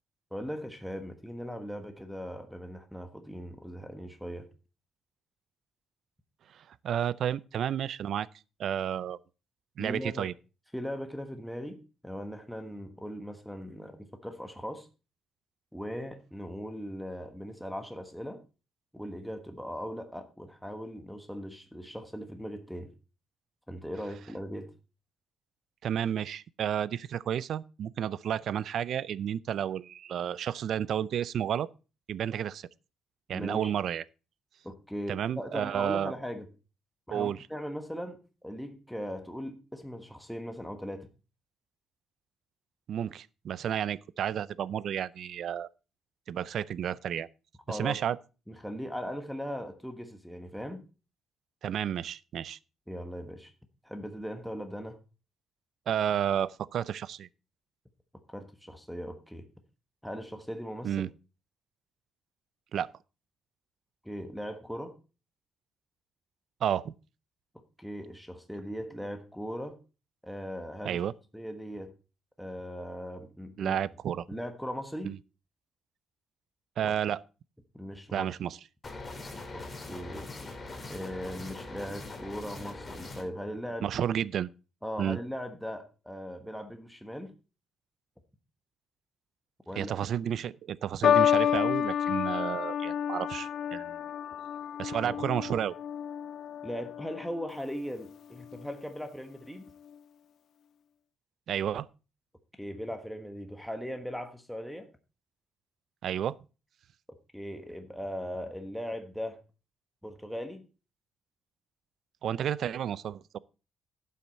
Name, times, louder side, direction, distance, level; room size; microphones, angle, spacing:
voice 1, 0.3-4.5 9.8-10.3 10.7-14.9 15.7-18.4 18.9-22.9 23.7-24.7 33.3-33.7 34.6-36.5 37.1-41.1 47.7-48.0 48.5-50.8 52.9-53.5 53.8-55.0 58.3-59.5 60.0-61.1 64.0-64.9 67.8-69.8 70.2-71.0 71.3-71.9 72.4-73.8 74.3-75.1 76.8-76.9 77.7-78.3 79.5-79.6 79.9-80.3 80.9-83.9 84.8-87.3 89.7-89.9 95.0-95.2 96.6-99.7 102.6-104.9 107.3-109.4 110.0-110.7, equal, ahead, 1.3 m, -39 dB
voice 2, 6.5-8.3 8.6-9.2 9.8-10.3 25.8-31.7 32.1-32.7 33.3-34.0 35.1-36.1 37.1-37.4 42.9-45.7 46.3-47.3 47.7-48.2 51.6-52.6 55.9-57.3 60.8-61.1 62.7-62.9 66.6-66.9 70.8-71.1 73.6-74.2 75.0-75.2 76.8-77.2 78.1-78.6 83.8-84.5 85.0-85.2 89.8-94.0 94.8-95.7 101.5-101.9 106.0-106.4 112.2-113.4, right 9 dB, 65° right, 0.4 m, -31 dB
sound 1, 78.8-83.2, left 2 dB, 30° left, 3.3 m, -42 dB
sound 2, 91.0-97.6 98.4-98.8, left 9 dB, 65° left, 0.5 m, -29 dB
11.5 x 7.6 x 4.0 m
cardioid pair, 90°, 0 cm